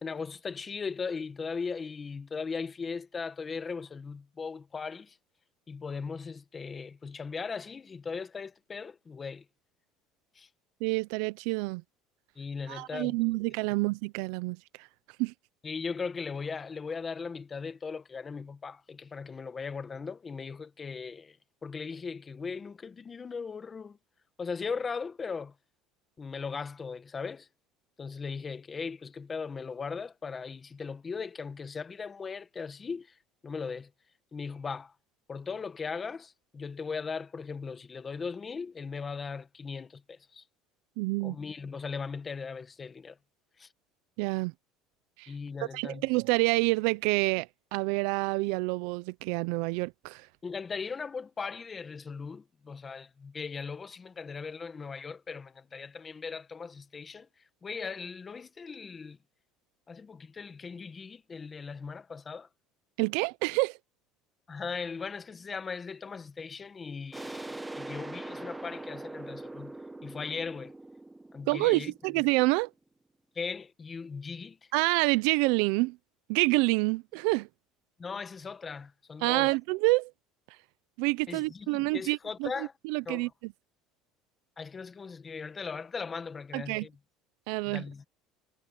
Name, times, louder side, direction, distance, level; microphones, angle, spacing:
voice 1, 0.0-5.2 5.7-9.4 10.3-10.5 12.4-13.2 15.6-21.4 21.6-24.0 24.4-25.5 26.2-27.5 28.0-33.1 33.4-33.9 34.3-34.9 35.3-40.4 41.2-43.2 43.6-43.7 45.3-46.1 50.4-57.3 57.6-59.2 59.9-62.5 64.5-69.7 70.0-70.7 71.3-71.9 73.3-74.6 78.0-79.5 81.3-82.7 83.0-83.3 84.6-86.9 87.6-88.0, left 5 dB, 20° left, 1.4 m, -38 dB
voice 2, 10.8-11.8 12.7-14.9 15.2-15.3 41.0-41.4 44.2-44.5 45.2-45.3 45.7-50.3 63.0-63.8 71.5-72.7 74.7-76.0 76.3-77.5 79.2-80.1 81.0-83.5 86.5-86.9 87.5-87.8, right 24 dB, 75° right, 0.5 m, -28 dB
sound 1, 67.1-72.6, right 2 dB, 10° right, 1.3 m, -42 dB
cardioid pair, 145°, 0 cm